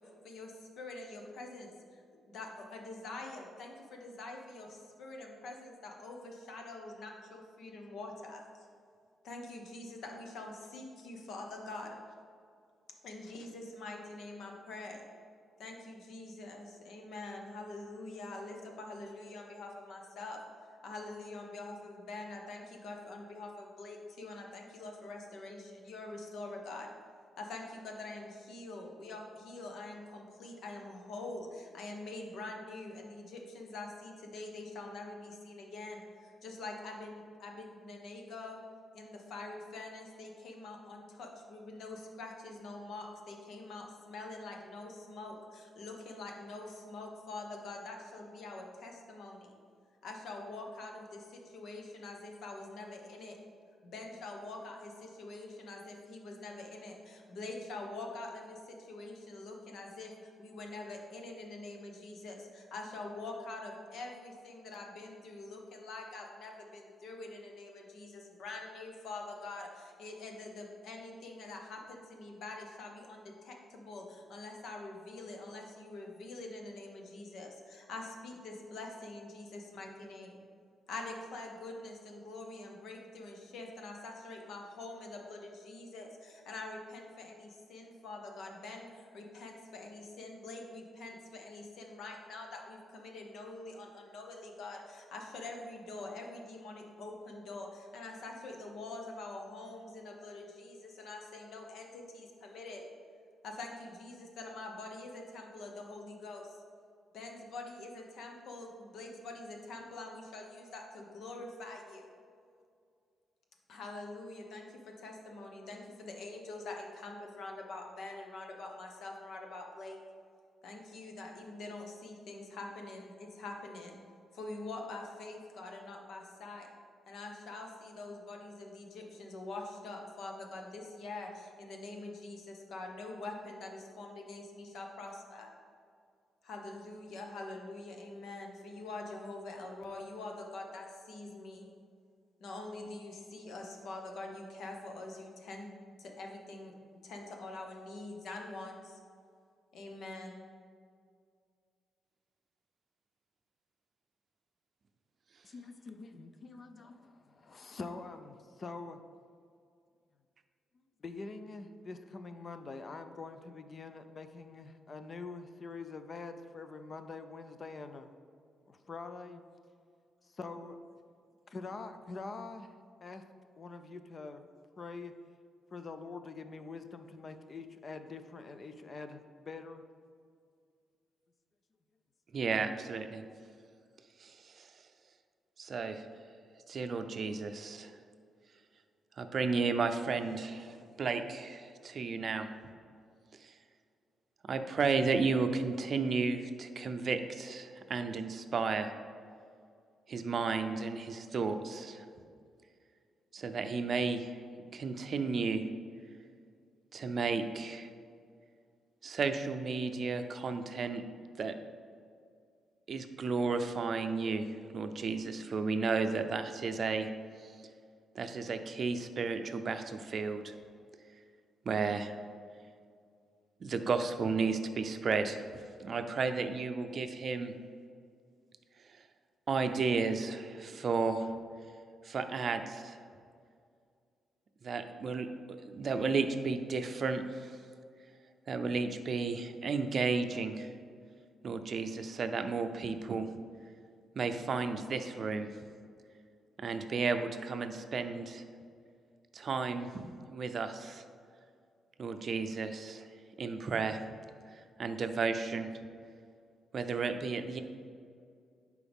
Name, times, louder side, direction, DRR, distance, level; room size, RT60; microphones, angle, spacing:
voice 1, 0.0-8.4 9.2-12.0 13.0-15.0 15.6-20.4 20.8-26.9 27.4-38.6 38.9-49.5 50.0-53.4 53.8-80.4 80.9-102.8 103.4-106.6 107.1-112.1 113.7-120.0 120.6-124.0 124.3-126.7 127.1-135.5 136.4-141.7 142.4-145.7 146.0-146.7 147.0-149.0 149.7-150.4, left 2 dB, 75° left, 2 dB, 1.1 m, -45 dB
voice 2, 155.4-159.0 161.0-168.1 168.7-169.4 170.2-170.8 171.5-172.7 173.0-173.3 173.6-174.5 174.8-175.1 175.7-179.8, left 4 dB, 40° left, 9 dB, 0.4 m, -45 dB
voice 3, 182.3-183.2 184.2-184.7 185.6-186.0 186.7-187.9 189.2-192.5 193.4-193.5 194.5-198.9 200.1-202.0 203.3-204.3 204.7-205.6 206.9-207.9 209.0-211.0 211.4-211.5 212.9-214.5 214.7-217.1 218.2-220.5 221.7-222.1 223.6-227.5 229.5-231.3 232.0-233.0 234.6-235.3 235.6-237.5 238.5-240.7 241.4-243.3 244.2-245.5 246.6-248.4 249.3-249.9 250.3-251.0 252.0-253.1 253.4-254.0 254.8-255.7 256.7-257.6, right 4 dB, 50° right, 7 dB, 0.5 m, -33 dB
11.0 x 4.7 x 3.6 m, 2.2 s
cardioid pair, 125°, 0 cm